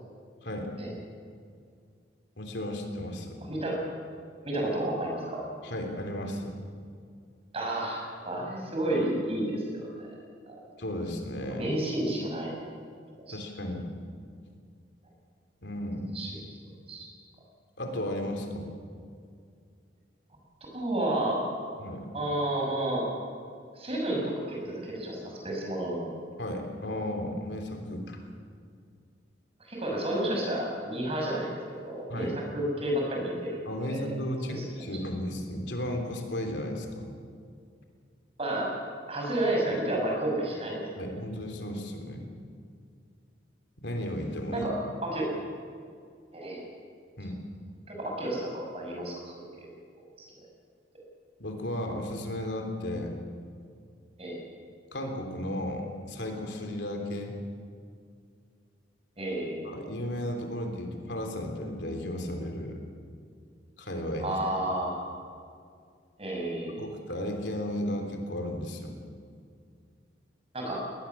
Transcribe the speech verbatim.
はい。えもちろん知ってます。見た、見たことありますか？はい、あります。ああー、あれすごいいいですよね。そうですね。名シーンしかない気がして。確かに。うん。シーンとか。あとはありますか？あとは、はい。ああ、まあ、セブンとか結構結構サスペンスものの、はい。ああ、名作。結構ね、それもしかしたらミーハーじゃないんですけど、名はい。作系ばっかり見てるあ、名作ので、をチェックしてる感じですね。一番コスパいいじゃないですか。まあ、外れないですから見てあんまり後悔しないですはい、ね。本当にそうですよね。何を見てもいい。なんか、あけ、えーうん。結構、アキラさんとかありますか？そういう系結構好きなのって。僕はおすすめがあって、え韓国のサイコスリラー系、ー、えー、有名なところで言うと、パラサイトに代表される界隈ですね。あー、えー、韓国ってあれ系の映画が結構あるんですよ。なんか、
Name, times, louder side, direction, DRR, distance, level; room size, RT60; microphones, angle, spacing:
voice 1, 0.4-0.7 2.4-3.4 5.6-6.6 10.8-11.7 13.3-13.9 15.6-16.2 17.8-18.7 21.8-22.1 26.4-28.2 32.1-32.3 33.6-37.1 41.0-42.2 43.8-44.7 47.2-47.4 51.4-53.1 54.9-57.4 59.6-62.8 63.8-64.4 66.8-68.9, left 1 dB, 70° left, 3 dB, 3.4 m, -34 dB
voice 2, 3.4-3.8 4.4-5.4 7.5-10.1 10.5-10.6 11.5-12.6 13.3-13.4 16.1-16.4 16.9-17.1 20.7-21.4 22.1-23.1 23.7-26.1 29.7-32.3 32.5-34.1 34.5-34.9 38.4-38.7 39.1-40.8 44.5-44.7 45.0-45.3 46.3-46.6 47.9-49.7 54.2-54.4 59.2-59.7 64.2-65.0 66.2-67.0 70.5-70.7, right 1 dB, 35° right, -1 dB, 6.8 m, -31 dB
20.5 x 20.0 x 7.4 m, 2.2 s
head